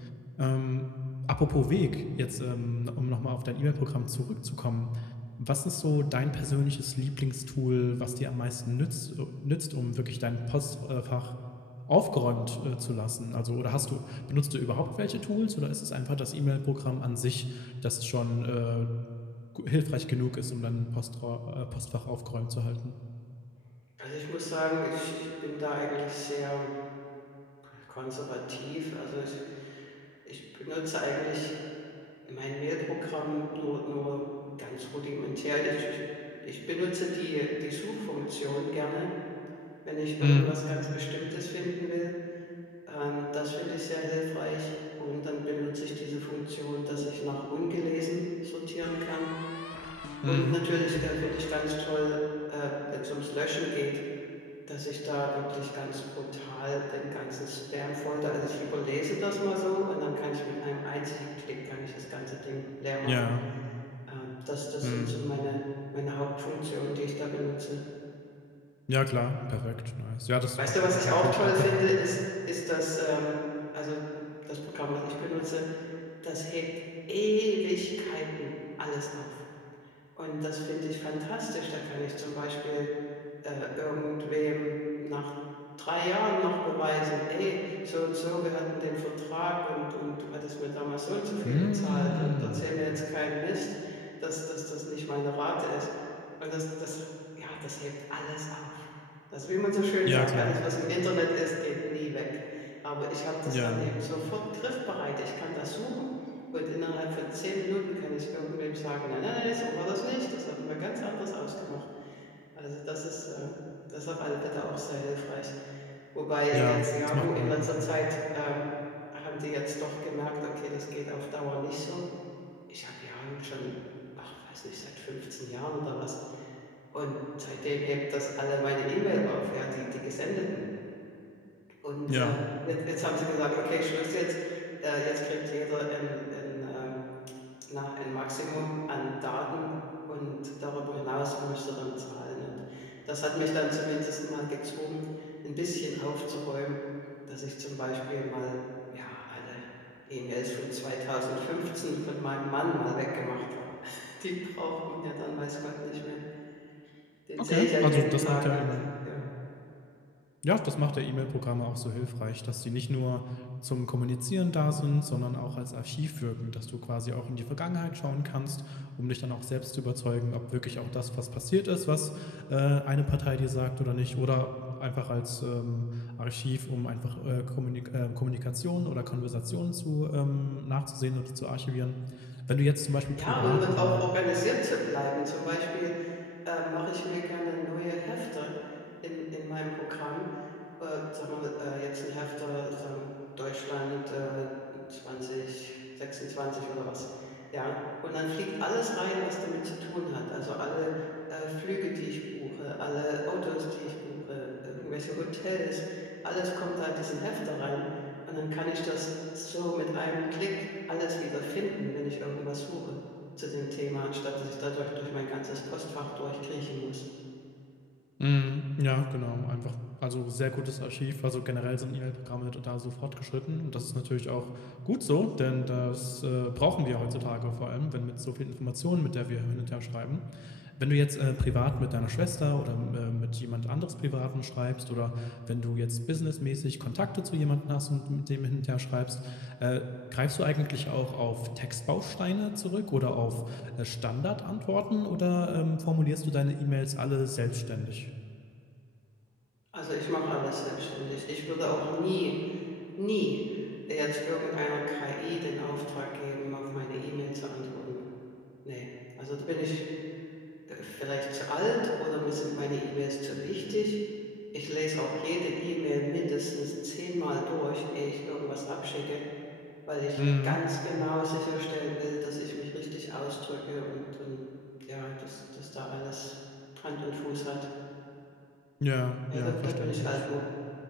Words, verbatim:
Ähm, apropos Weg, jetzt, ähm, um nochmal auf dein E-Mail-Programm zurückzukommen. Was ist so dein persönliches Lieblingstool, was dir am meisten nützt, nützt, um wirklich dein Postfach aufgeräumt äh, zu lassen? Also, oder hast du, benutzt du überhaupt welche Tools oder ist es einfach das E-Mail-Programm an sich, das schon äh, gu- hilfreich genug ist, um dein Postra äh, Postfach aufgeräumt zu halten? Also, ich muss sagen, ich ich bin da eigentlich sehr konservativ. Also, ich ich benutze eigentlich mein Mailprogramm nur nur ganz rudimentär. Ich ich ich benutze die die Suchfunktion gerne, wenn ich irgendwas Mhm. ganz Bestimmtes finden will. Ähm, das finde ich sehr hilfreich und dann benutze ich diese Funktion, dass ich nach ungelesen sortieren kann. Und Mhm. natürlich, äh, finde ich ganz toll, äh, wenn es ums Löschen geht, dass ich da wirklich ganz brutal den ganzen Spam-Folder, also, ich überlese das mal so und dann kann ich mit einem einzigen Klick kann ich das ganze Ding leer machen. Ja. Ähm, das das sind so Mhm. meine meine Hauptfunktionen, die ich da benutze. Ja klar, perfekt, nice. Ja, das Weißt du, macht was ich macht auch wirklich toll einfach. finde, ist ist das, ähm also, das Programm, was ich benutze, das hebt Ewigkeiten alles auf. Und das finde ich fantastisch. Da kann ich zum Beispiel, äh, irgendwem nach drei Jahren noch beweisen: „Ey, so und so, wir hatten den Vertrag und und du hattest mir damals so und so viel gezahlt und erzähl mir jetzt keinen Mist, dass dass das nicht meine Rate ist.“ Und das das ja, das hebt alles auf. Das, wie man so schön Ja, sagt, alles, klar. was im Internet ist, geht nie weg. Aber ich habe das dann Ja. eben sofort griffbereit. Ich kann das suchen und innerhalb von zehn Minuten kann ich irgendwem sagen: „Nein, nein, nein, so war das nicht. Das hatten wir ganz anders ausgemacht.“ Also, das ist, äh das ist auf alle Fälle auch sehr hilfreich. Wobei Ja, jetzt das Yahoo macht in letzter man Zeit, ähm haben die jetzt doch gemerkt: „Okay, das geht auf Dauer nicht so.“ Ich habe Yahoo schon, ach, weiß nicht, seit fünfzehn Jahren oder was. Und seitdem hebt das alle meine E-Mail auf, ja, die die gesendeten. Und, äh, ja. jetzt jetzt haben sie gesagt: „Okay, Schluss jetzt. Äh, jetzt kriegt jeder 'n 'n, ähm na, ein Maximum an Daten und darüber hinaus müsst ihr dann zahlen.“ Und das hat mich dann zumindest mal gezwungen, 'n bisschen aufzuräumen, dass ich zum Beispiel mal, ja, alle E-Mails von zweitausendfünfzehn von meinem Mann mal weggemacht habe. Die braucht man ja dann weiß Gott nicht mehr. Den sehe Okay, ich ja also jeden das macht Tag ja und immer ja. ja, das macht ja E-Mail-Programme auch so hilfreich, dass die nicht nur zum Kommunizieren da sind, sondern auch als Archiv wirken, dass du quasi auch in die Vergangenheit schauen kannst, um dich dann auch selbst zu überzeugen, ob wirklich auch das, was passiert ist, was äh, eine Partei dir sagt oder nicht, oder einfach als ähm, Archiv, um einfach äh, Kommunik äh, Kommunikation oder Konversationen zu ähm, nachzusehen oder zu archivieren. Wenn du jetzt zum Beispiel Ja, und privat und auch über organisiert zu bleiben. Zum Beispiel, äh, mache ich mir gerne neue Hefter in in meinem Programm. Äh, sagen wir, äh, jetzt 'n Hefter, sagen Deutschland, äh, zwanzig sechsundzwanzig oder was, ja? Und dann fliegt alles rein, was damit zu tun hat. Also, alle, äh, Flüge, die ich buche, alle Autos, die ich buche, irgendwelche Hotels, alles kommt da in diesen Hefter rein. Und dann kann ich das so mit einem Klick alles wiederfinden, wenn ich irgendwas suche zu dem Thema, anstatt dass ich da durch durch mein ganzes Postfach durchkriechen muss. Mhm, ja, genau, einfach also sehr gutes Archiv. Also generell sind E-Mail-Programme total so fortgeschritten und das ist natürlich auch gut so, denn das, äh, brauchen wir heutzutage vor allem, wenn mit so viel Informationen, mit der wir hin und her schreiben. Wenn du jetzt, äh, privat mit deiner Schwester oder, äh, mit jemand anderes Privaten schreibst oder wenn du jetzt businessmäßig Kontakte zu jemandem hast und mit dem hin und her schreibst, äh, greifst du eigentlich auch auf Textbausteine zurück oder auf, äh, Standardantworten oder, ähm, formulierst du deine E-Mails alle selbstständig? Also, ich mache alles selbstständig. Ich würde auch nie, nie jetzt irgendeiner K I den Auftrag geben, auf meine E-Mail zu antworten. Ne, also, da bin ich, äh, vielleicht zu alt oder mir sind meine E-Mails zu wichtig. Ich lese auch jede E-Mail mindestens zehnmal durch, ehe ich irgendwas abschicke, weil ich ganz Mhm. genau sicherstellen will, dass ich mich richtig ausdrücke und und ja, dass dass da alles Hand und Fuß hat. Ja, Ja, da ja, da bin ich verständlich. altmod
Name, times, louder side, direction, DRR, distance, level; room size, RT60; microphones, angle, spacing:
voice 1, 0.4-0.8 1.3-5.1 5.4-11.3 11.9-18.9 19.5-22.9 40.2-40.5 50.2-50.6 63.0-63.5 64.8-65.2 68.9-70.6 70.9-71.8 91.4-92.7 100.1-100.6 103.5-103.9 116.5-116.9 117.1-118.0 132.1-132.4 157.5-158.9 160.4-174.5 174.8-184.0 218.2-219.7 220.0-239.8 240.1-248.1 270.2-270.6 278.8-280.1, left 3 dB, 45° left, 9 dB, 0.4 m, -30 dB
voice 2, 24.0-26.8 27.6-30.0 30.3-31.5 32.3-34.2 34.6-36.0 36.4-39.1 39.9-42.1 42.9-44.7 45.0-49.3 50.3-52.2 52.5-54.0 54.7-63.3 64.1-65.6 65.9-67.8 70.6-72.2 72.5-73.4 73.7-76.7 77.1-78.5 78.8-79.4 80.2-82.9 83.4-85.3 85.8-91.6 91.8-96.0 96.4-97.1 97.4-98.9 99.3-106.1 106.5-112.3 112.5-113.5 113.9-115.9 116.1-118.7 119.1-122.0 122.7-123.7 124.2-126.5 126.9-130.6 131.8-137.0 137.7-139.7 140.1-146.7 147.3-148.6 148.9-149.7 150.1-156.2 157.3-158.6 159.0-159.3 183.2-190.5 190.8-193.1 193.4-209.1 209.3-210.5 210.9-213.0 213.4-217.0 249.7-252.7 253.0-258.0 258.6-258.9 259.2-260.0 260.7-264.0 264.5-269.2 269.9-274.4 274.9-276.3 276.8-277.6 279.3-280.4, left 1 dB, 30° left, -4 dB, 1.9 m, -33 dB
sound 1, 47.0-47.9 48.8-52.3, left 4 dB, 90° left, 0.7 m, -44 dB
15.5 x 13.5 x 2.4 m, 2.5 s
head